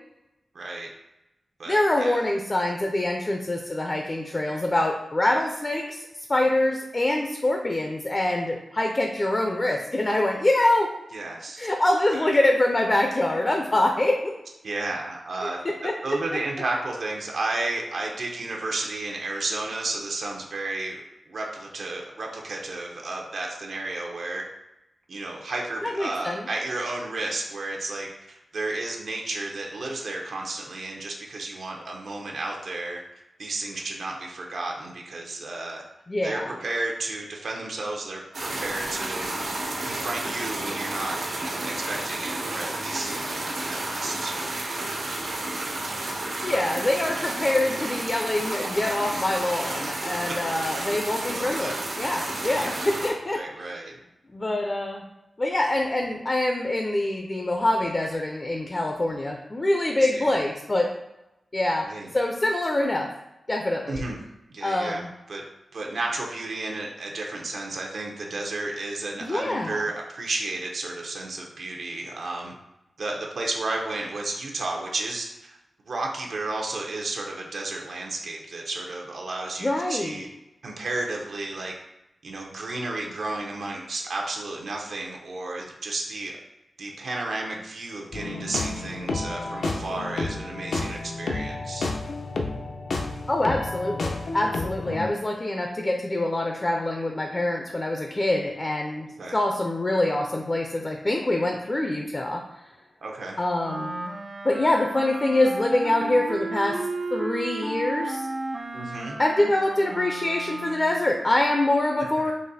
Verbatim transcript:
But There are yeah. warning signs at the entrances to the hiking trails about rattlesnakes, spiders, and scorpions, and hike at your own risk. And I went, you know, Yes. I'll just look at it from my backyard. I'm fine. Yeah, uh, th those are the impactful things. I I did university in Arizona, so this sounds very replita replicative of that scenario where, you know, hiker That makes uh, sense. at your own risk, where it's like there is nature that lives there constantly, and just because you want a moment out there, these things should not be forgotten because, uh, they're Yeah. prepared to defend themselves, they're prepared to confront you when you're not expecting it, or at least at least Yeah, they are prepared to be yelling, "Get off my lawn," and, uh, they won't be friendly. Yeah, yeah. Right, right. But, uh, but yeah, and and I am in the the Mojave Desert in in California. Really big See? place, but yeah, Hey. so similar enough, definitely. Mhm. Yeah, yeah, Um, but but natural beauty in a a different sense. I think the desert is an yeah. underappreciated sort of sense of beauty. Um, the the place where I went was Utah, which is rocky, but it also is sort of a desert landscape that sort of allows you to see Right. comparatively, like, you know, greenery growing amongst absolute nothing, or th- just the the panoramic view of getting to see things uh, from afar is an amazing experience. Oh, absolutely. Absolutely. I was lucky enough to get to do a lot of traveling with my parents when I was a kid and Okay. saw some really awesome places. I think we went through Utah. Okay. Um, but yeah, the funny thing is, living out here for the past three years, Hmm. I've developed an appreciation for the desert. I am more of a forest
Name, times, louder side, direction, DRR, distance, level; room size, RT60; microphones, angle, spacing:
voice 1, 0.5-0.9 1.6-2.2 11.1-11.7 12.1-12.3 14.6-15.7 16.0-24.4 25.1-33.0 33.4-35.8 36.2-39.3 39.8-44.8 51.3-51.8 52.5-52.8 53.3-53.9 60.0-60.3 61.8-62.1 63.9-64.2 64.5-65.4 65.7-72.5 73.0-75.6 75.9-80.3 80.6-81.7 82.2-86.4 86.8-91.9 99.2-99.4 103.0-103.4 108.7-109.2 112.0-112.1, right 2 dB, 65° right, 0 dB, 0.7 m, -32 dB
voice 2, 1.7-6.0 6.3-10.9 11.6-14.3 15.4-16.2 25.8-26.5 36.1-36.6 46.4-53.7 54.3-55.0 55.4-60.9 61.5-63.1 63.5-64.0 64.6-65.1 69.2-69.8 79.6-80.2 93.3-102.4 103.4-103.9 104.4-106.8 107.1-108.3 109.2-112.3, left 1 dB, 25° left, 2 dB, 0.4 m, -25 dB
sound 1, 38.3-53.1, right 2 dB, 85° right, 1.3 m, -31 dB
sound 2, 88.1-95.1, left 3 dB, 75° left, 0.6 m, -31 dB
Wind instrument woodwind instrument, 103.6-111.0, right 2 dB, 30° right, 0.4 m, -33 dB
4.0 x 3.0 x 4.0 m, 0.91 s
wide cardioid pair, 160°, 0 cm